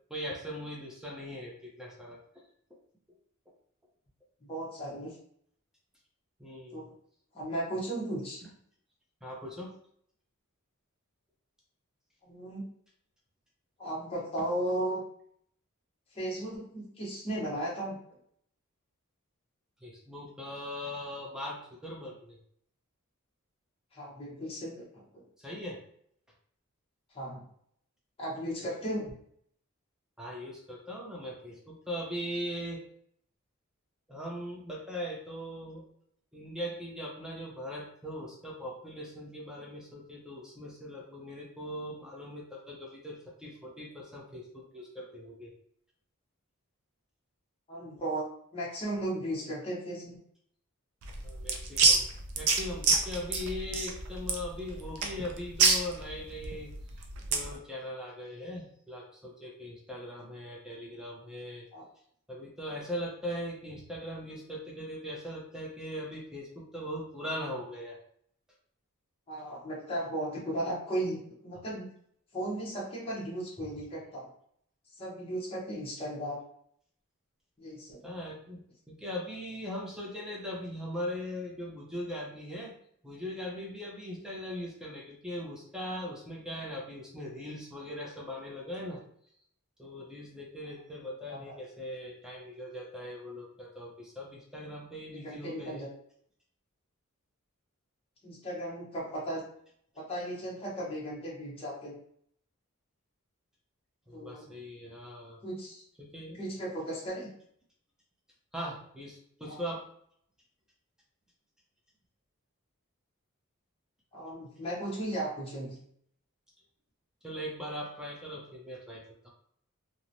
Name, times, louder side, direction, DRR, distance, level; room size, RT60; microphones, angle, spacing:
voice 1, 0.1-2.2 6.4-6.9 8.4-8.5 9.2-9.7 19.8-22.4 25.4-25.8 28.6-28.7 30.2-32.8 34.1-35.8 36.3-45.5 51.2-52.1 52.4-56.7 57.3-61.7 62.3-68.0 73.6-73.7 78.0-82.7 83.0-89.0 89.8-95.9 104.1-105.4 106.0-106.4 108.5-109.8 117.2-119.3, equal, 5° right, -3 dB, 0.5 m, -40 dB
voice 2, 4.4-5.2 6.7-6.9 7.3-8.4 12.3-12.6 13.8-15.0 16.1-18.0 23.9-25.3 27.1-27.5 28.2-29.1 47.7-48.2 48.5-50.2 61.7-61.8 69.3-71.9 72.3-74.3 75.0-76.4 77.6-78.0 91.3-91.5 95.1-95.9 98.2-99.4 99.9-102.0 104.1-104.5 105.4-105.8 106.3-107.3 109.5-109.6 114.1-115.8, right 1 dB, 25° left, -6 dB, 0.7 m, -36 dB
sound 1, 51.0-57.5, right 4 dB, 80° right, 0.4 m, -28 dB
2.9 x 2.0 x 2.6 m, 0.66 s
head